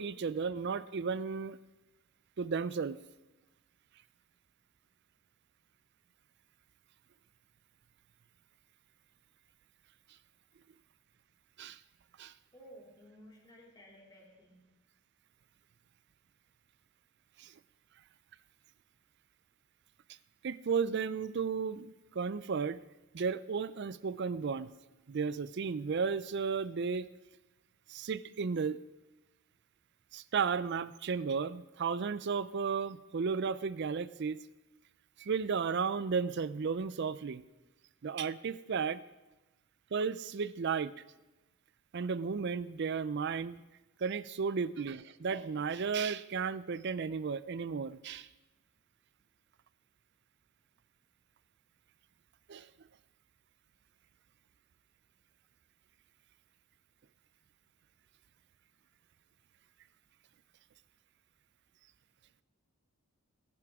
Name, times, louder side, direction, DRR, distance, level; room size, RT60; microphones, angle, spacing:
voice 1, 0.0-1.6 2.4-3.0 11.6-11.8 12.2-12.3 17.4-17.5 20.4-22.8 23.1-24.7 25.1-27.1 27.9-28.8 30.1-34.4 35.2-37.4 38.0-39.0 39.9-40.9 41.9-43.6 44.0-48.3 52.5-52.7, right 5 dB, 50° right, 16 dB, 0.4 m, -34 dB
voice 2, 12.5-14.7, equal, 20° left, -3 dB, 2.7 m, -55 dB
19.5 x 11.0 x 3.6 m, 1.1 s
head